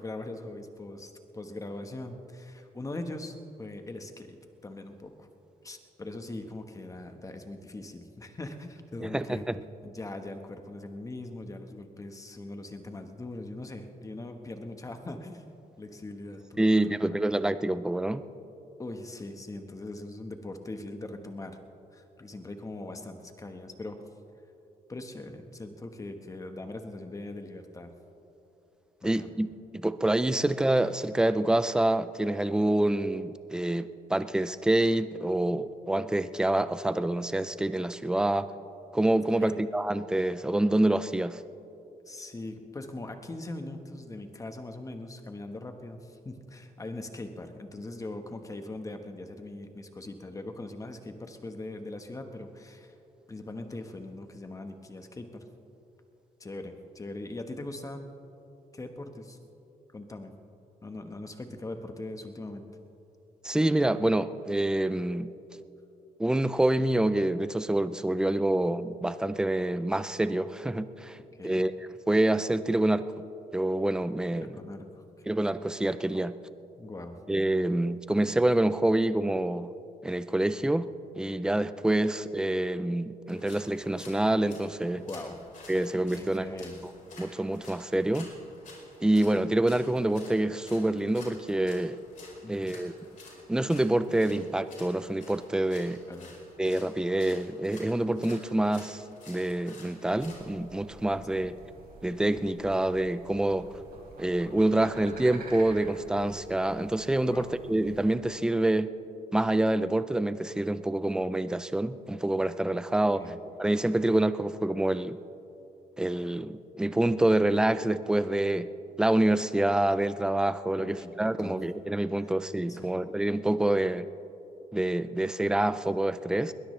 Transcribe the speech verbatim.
Fueron varios hobbies post, post graduación. Uno de ellos fue el skate, también un poco. Pero eso sí, como que era, da- es muy difícil. Es como que ya, ya el cuerpo no es el mismo, ya los golpes uno los siente más duros, yo no sé, y uno pierde mucha flexibilidad. Por, Y por... pierdes pierdes la práctica un poco, ¿no? Uy, sí, sí, entonces eso es un deporte difícil de retomar, porque siempre hay como bastantes caídas, pero, pero es chévere, siento que, que dame la sensación de, de libertad, Y, bacano. y- y por, por ahí cerca, cerca de tu casa, ¿tienes algún eh, parque de skate? O, o antes esquiabas, o sea, perdón, hacías skate en la ciudad. ¿Cómo, cómo practicabas antes? ¿O dónde, dónde lo hacías? Sí, pues como a quince minutos de mi casa más o menos, caminando rápido, hay un skatepark. Entonces yo como que ahí fue donde aprendí a hacer mi- mis cositas. Luego conocí más skateparks pues de, de la ciudad, pero principalmente fue en uno que se llamaba Nikia Skatepark. Chévere, chévere. ¿Y a ti te gusta qué deportes? Contame. No, no, no has practicado deportes últimamente. Sí, mira, bueno, em, un hobby mío que de hecho se, vol- se volvió algo bastante más serio Ok. eh, fue hacer tiro con arco. Yo, bueno, Tiro me con arco. Ok. tiro con arco, sí, arquería. Wow. Eh, comencé bueno, con un hobby como en el colegio y ya después eh, entré en la selección nacional, entonces Wow. eh, se convirtió en Increíble. algo mucho, mucho más serio. Y bueno, tiro con arco es un deporte que es súper lindo porque eh, no es un deporte de impacto, no es un deporte de, Claro. de rapidez, es, es un deporte mucho más de mental, m- mucho más de, de técnica, de cómo eh, uno trabaja en el tiempo, de constancia. Entonces es un deporte que también te sirve, más allá del deporte, también te sirve un poco como meditación, un poco para estar relajado. Ok. Para mí siempre tiro con arco fue como el, el, mi punto de relax después de la universidad, del trabajo, lo que fuera, como Total. que era mi punto, sí, Sí. como de salir un poco de, de, de ese gran foco de estrés.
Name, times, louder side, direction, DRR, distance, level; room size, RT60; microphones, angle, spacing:
voice 1, 0.0-4.4 4.6-5.3 5.6-9.4 9.8-15.5 15.8-17.2 18.8-21.6 21.9-24.0 24.9-27.9 29.0-29.3 30.4-30.5 39.4-39.7 42.1-53.0 53.3-55.4 56.4-58.1 58.7-59.4 59.9-60.3 60.8-62.7 71.3-71.6 74.3-75.2 76.8-77.2 84.9-85.4 86.1-86.8 92.4-92.8 96.1-96.3 101.4-101.5 107.2-107.5 113.1-113.4 120.8-121.1 121.4-121.6 122.2-122.3 122.7-122.9, left 2 dB, 20° left, 6 dB, 1.3 m, -41 dB
voice 2, 9.0-9.6 16.6-18.2 29.0-29.5 29.7-38.5 38.9-41.4 63.4-65.3 66.2-71.2 71.4-71.7 72.1-73.1 73.5-74.6 75.3-76.4 77.3-79.7 80.0-85.0 85.7-86.7 87.2-88.3 89.0-92.0 92.5-92.9 93.5-96.0 96.6-99.0 99.3-101.5 102.0-103.7 104.2-108.9 109.3-113.2 113.6-115.2 116.0-118.7 119.0-124.1 124.7-126.5, right 1 dB, 5° right, 12 dB, 0.5 m, -27 dB
sound 1, 83.3-100.5, left 3 dB, 60° left, 4.5 m, -52 dB
sound 2, 100.1-108.1, right 3 dB, 85° right, 3.7 m, -49 dB
21.0 x 20.0 x 3.3 m, 2.8 s
cardioid pair, 130°, 15 cm